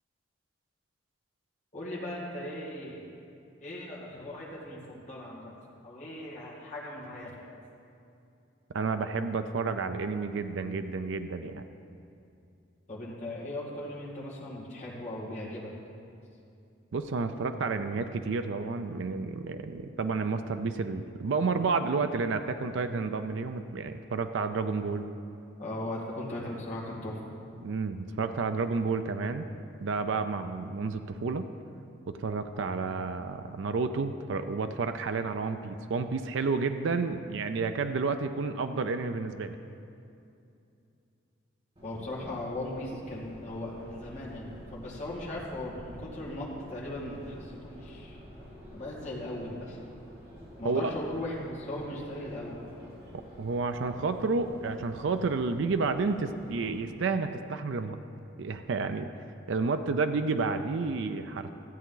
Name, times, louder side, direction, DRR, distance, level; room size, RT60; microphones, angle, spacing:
voice 1, 1.7-3.1 3.6-5.5 5.8-7.3 12.9-15.7 25.6-27.2 41.8-48.2 48.7-49.8 50.6-52.6, left 1 dB, 35° left, -7 dB, 2.2 m, -38 dB
voice 2, 8.7-11.6 16.9-25.1 27.6-29.5 29.8-31.5 32.1-39.6 50.6-50.9 53.4-58.0 58.4-59.1 59.5-61.5, right 4 dB, 75° right, 8 dB, 0.4 m, -30 dB
Subway metro underground, 41.8-56.8, equal, 30° right, 1.8 m, -49 dB
14.0 x 8.1 x 3.8 m, 2.6 s
head